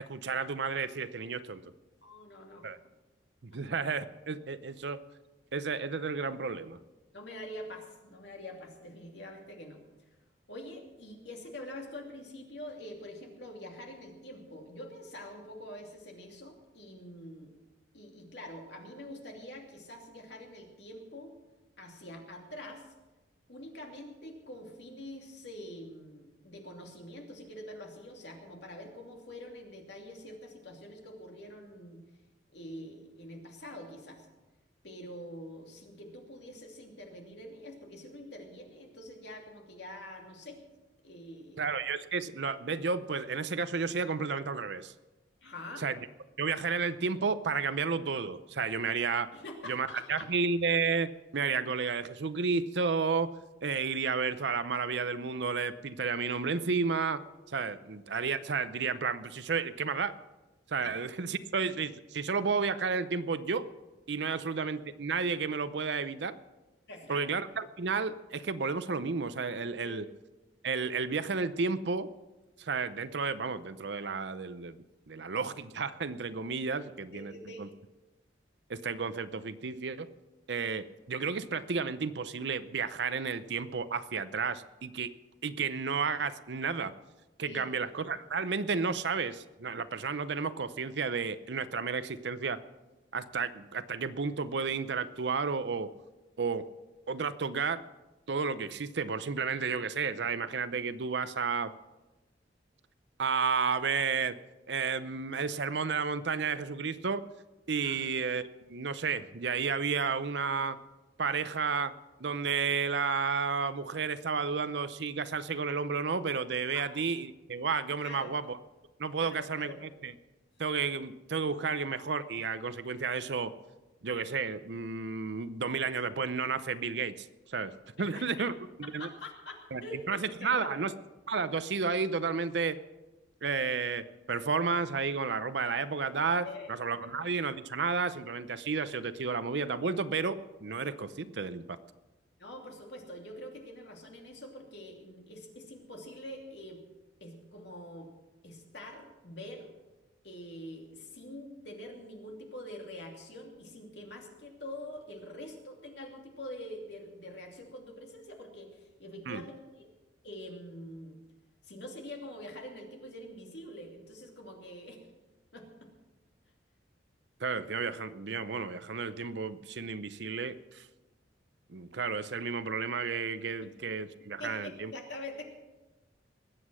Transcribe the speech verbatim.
escuchar a tu madre decir, este niño es tonto. No, no, no. Eso, ese, ese es el gran problema. No me daría paz, no me daría paz, definitivamente que no. Oye, y ese que hablabas tú al principio, eh, por ejemplo, viajar en el tiempo. Yo he pensado un poco a veces en eso y, y, y claro, a mí me gustaría quizás viajar en el tiempo hacia atrás, únicamente con fines eh, de conocimiento, si quieres verlo así, o sea, como para ver cómo fueron en detalle ciertas situaciones que ocurrieron eh, en el pasado quizás, pero sin que tú pudieses intervenir en ellas, porque si uno interviene, entonces ya como que ya, no sé. Eh... Claro, yo es que, es, lo, ¿ves? Yo, pues en ese caso yo sería completamente al revés. Ajá. O sea, yo, yo viajaría en el tiempo para cambiarlo todo. O sea, yo me haría, yo me haría Hitler, me haría colega de Jesucristo, eh, iría a ver todas las maravillas del mundo, les pintaría mi nombre encima, ¿sabes? Haría, ¿sabes? Diría en plan, pues si soy, ¿qué más da? O sea, si, soy, si, si solo puedo viajar en el tiempo yo, y no hay absolutamente nadie que me lo pueda evitar. Porque claro, al final es que volvemos a lo mismo. O sea, el, el, el, el viaje en el tiempo, o sea, dentro de, vamos, dentro de la, de, de, de la lógica, entre comillas, que tiene este concepto, este concepto ficticio, eh, yo creo que es prácticamente imposible viajar en el tiempo hacia atrás y que, y que no hagas nada que cambie las cosas. Realmente no sabes. No, las personas no tenemos conciencia de nuestra mera existencia. Hasta, hasta qué punto puede interactuar o, o, o, o trastocar todo lo que existe, por simplemente, yo qué sé, ¿sabes? Imagínate que tú vas a, a ver eh, el sermón de la montaña de Jesucristo y, eh, no sé, y ahí había una pareja donde la mujer estaba dudando si casarse con el hombre o no, pero te ve a ti y dice, guau, qué hombre más guapo, no puedo casarme con este. Tengo que, tengo que buscar a alguien mejor y a consecuencia de eso, yo qué sé, mmm, dos mil años después no nace Bill Gates, ¿sabes? No has hecho nada, no has hecho nada, tú has sido ahí totalmente eh, performance, ahí con la ropa de la época, tal, no has hablado con nadie, no has dicho nada, simplemente has sido, has sido testigo de la movida, te has vuelto, pero no eres consciente del impacto. No, por supuesto, yo creo que tienes razón en eso porque es, es imposible eh, es como estar, ver, Eh, sin tener ningún tipo de reacción y sin que más que todo el resto tenga algún tipo de, de, de reacción con tu presencia, porque efectivamente mm. eh, si no sería como viajar en el tiempo y ser invisible, entonces como que claro, viajando, bueno, viajando en el tiempo siendo invisible, claro, es el mismo problema que, que, que viajar en el tiempo. Exactamente.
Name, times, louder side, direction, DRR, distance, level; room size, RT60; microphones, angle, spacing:
voice 1, 0.0-1.6 2.6-2.8 3.4-5.0 5.5-6.8 41.6-44.9 45.8-46.0 46.4-49.3 49.7-53.3 53.6-57.2 57.5-60.2 60.7-63.7 64.1-66.4 67.1-70.1 70.6-72.1 72.6-74.8 75.1-77.3 77.6-77.7 78.7-80.1 80.5-85.1 85.4-86.9 87.4-92.6 93.1-95.9 96.4-96.7 97.1-97.8 98.3-101.7 103.2-104.4 104.7-107.3 107.7-110.8 111.2-111.9 112.2-118.6 119.0-120.1 120.6-123.5 124.0-128.5 128.8-129.1 129.7-129.8 130.1-130.9 131.3-132.8 133.4-141.8 159.3-159.4 167.4-170.9 171.7-174.9, right 5 dB, 65° right, 14 dB, 0.6 m, -32 dB
voice 2, 2.0-2.6 3.5-3.6 7.1-9.9 10.5-17.5 17.9-21.3 21.8-22.9 23.5-32.0 32.5-34.3 34.8-40.6 41.0-41.7 45.4-45.8 49.3-50.3 64.3-64.4 66.9-67.3 69.8-70.0 76.7-76.8 77.1-77.7 87.4-87.7 107.8-108.0 116.7-117.0 118.0-118.3 119.2-119.8 128.1-128.3 129.0-130.0 130.4-130.7 136.4-136.7 142.4-146.8 147.2-148.1 148.4-149.7 150.2-159.9 160.2-161.2 161.6-165.0 165.5-165.9 174.4-175.4, left 1 dB, 65° left, 1 dB, 2.8 m, -45 dB
20.5 x 8.3 x 6.2 m, 1.1 s
head